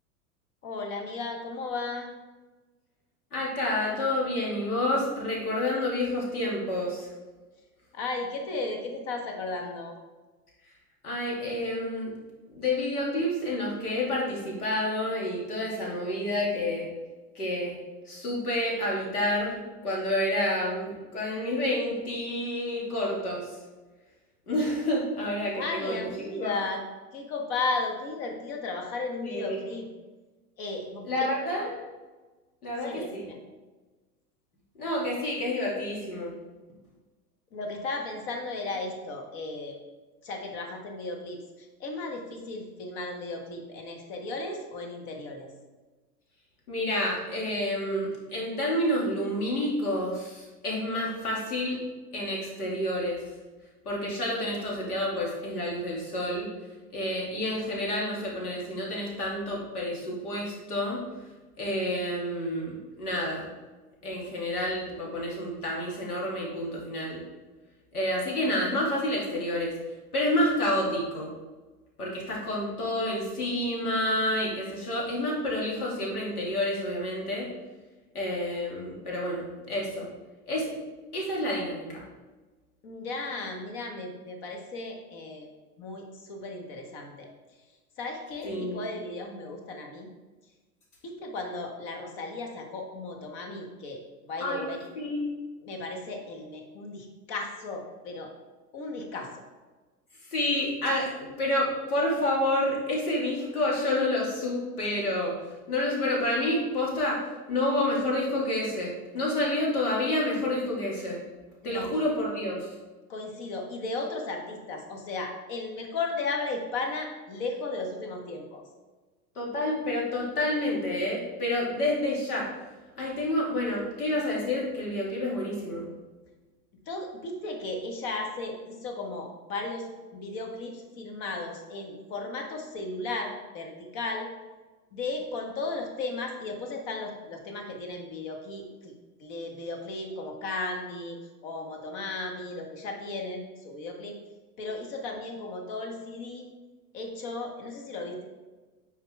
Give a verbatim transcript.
Hola amiga, ¿cómo va? Acá, todo bien, y vos recordando viejos tiempos. Ay, ¿qué te, ¿de qué te estabas acordando? Ay, em, de videoclips en los que he participado y toda esa movida que, que supe habitar cuando era, con mis veinte cortos. Ahora que tengo Ay, veinticinco. amiga, qué copado, qué divertido trabajar en un Sí. videoclip. Eh, La ¿qué? verdad, la verdad Sí, que sí. decime. No, que sí, que es divertidísimo. Lo que estaba pensando era esto, eh, ya que trabajaste en videoclips. ¿Es más difícil filmar un videoclip en exteriores o en interiores? Mira, em, en términos lumínicos es más fácil en exteriores, porque ya lo tenés todo seteado, pues es la luz del sol. Eh, y en general, no sé, poner, si no tenés tanto presupuesto, em, nada, en general, tipo, pones un tamiz enorme y punto final. Eh, así que nada, es más fácil exteriores, pero es más caótico porque estás con todo encima y qué sé yo. Es más prolijo siempre interiores, obviamente. Eh, pero bueno, eso. Es, esa es la dinámica. Mirá, mirá, me, me parece eh, muy súper interesante. ¿Sabes qué Sí. tipo de videos me gustan a mí? ¿Viste cuando la Rosalía sacó Motomami, que, by the Ay, way, sí. me parece el me- un discazo, pero un discazo? Sí, ah, pero por favor, ese disco yo no lo supero. No lo supero. Para mí, posta, no hubo mejor disco que ese. No salió todavía mejor disco que ese. Te lo No, juro por Dios. coincido. Y de otros artistas, o sea, el mejor de habla hispana lejos de los últimos tiempos. Total, pero totalmente, ¿eh? Pero desde ya. Ay, tengo. Bueno, ¿qué ibas a decir? Que el videoclip es buenísimo. Todo, ¿viste que ella hace, hizo como varios videoclips filmados en formato celular vertical de con todos los temas y después están los, los temas que tienen videoclip, videoclip como Candy o Motomami, los que ya tienen su videoclip, pero hizo también como todo el C D hecho, no sé si lo viste.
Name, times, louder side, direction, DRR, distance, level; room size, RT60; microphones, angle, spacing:
voice 1, 0.6-2.1 7.9-10.0 25.5-26.8 27.1-29.9 30.6-31.3 32.8-33.4 37.5-39.8 40.2-45.5 82.8-85.5 85.8-87.3 88.0-90.1 91.0-94.0 94.2-94.9 95.6-98.3 98.7-99.4 111.6-111.9 113.1-118.6 126.9-134.3 134.9-138.9 139.2-141.2 141.4-144.2 144.6-146.5 146.9-148.3, left 3 dB, 45° left, 2 dB, 1.6 m, -35 dB
voice 2, 3.3-7.1 11.0-12.1 12.5-16.9 17.3-17.8 18.1-23.6 24.5-26.5 29.2-29.6 31.0-31.8 32.6-33.3 34.8-36.3 46.7-51.8 52.1-53.2 53.8-56.5 56.9-61.0 61.6-63.5 64.0-67.2 67.9-69.7 70.1-71.3 72.0-77.5 78.1-80.1 80.5-80.7 81.1-82.0 88.4-88.9 94.4-94.7 95.0-95.2 100.3-105.3 105.7-107.2 107.5-111.2 111.6-112.7 119.4-122.5 123.0-125.9, left 1 dB, 70° left, -3 dB, 2.6 m, -29 dB
9.1 x 5.1 x 3.5 m, 1.2 s
figure-of-eight pair, 90°, 47 cm